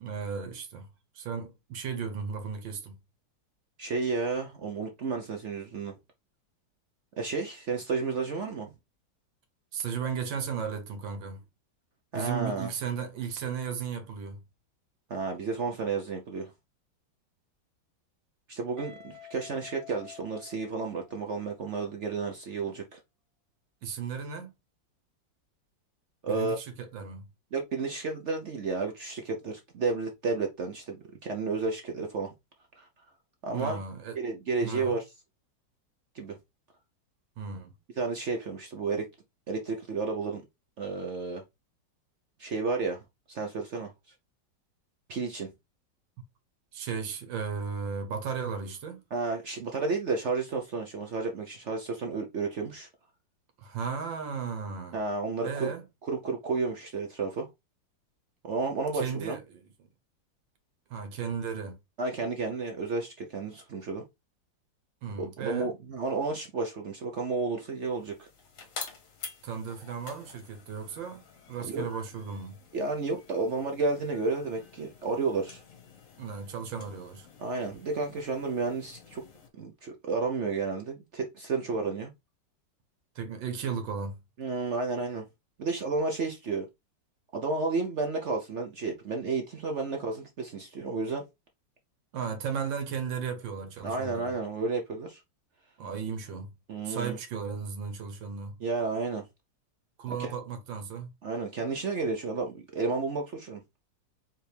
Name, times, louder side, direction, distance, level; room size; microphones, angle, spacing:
voice 1, 0.0-0.9 1.1-3.0 9.7-11.4 12.1-14.4 23.8-24.5 26.3-27.3 33.5-34.2 34.6-35.0 37.4-37.7 46.7-49.0 53.6-55.0 55.4-55.8 58.9-59.6 60.9-61.8 65.0-65.7 69.4-72.6 76.2-77.3 83.2-84.2 92.1-94.4 95.8-96.5 96.8-98.6 100.0-101.1, right 6 dB, 90° right, 1.7 m, -35 dB
voice 2, 3.8-6.0 7.2-8.7 12.1-12.7 15.1-16.5 18.5-23.0 26.2-26.6 27.5-32.3 32.8-32.9 33.4-33.8 34.2-35.0 36.1-36.4 38.0-39.1 39.5-40.4 40.8-41.4 42.4-43.0 43.3-43.9 45.1-45.5 49.1-52.9 54.9-55.7 56.1-57.5 58.4-59.4 62.0-64.1 65.2-68.3 71.6-71.9 72.7-75.6 77.4-79.2 79.5-82.1 84.4-85.2 85.6-86.7 87.3-91.3 93.8-95.2 96.7-97.2 98.6-99.3 100.1-100.3 101.2-103.6, right 4 dB, 65° right, 0.7 m, -32 dB
Guitar, 18.8-21.6, left 9 dB, 15° right, 0.8 m, -49 dB
Turning On PC Computer, 67.8-79.5, left 5 dB, 50° left, 1.3 m, -48 dB
4.5 x 3.6 x 3.3 m
omnidirectional pair, 2.0 m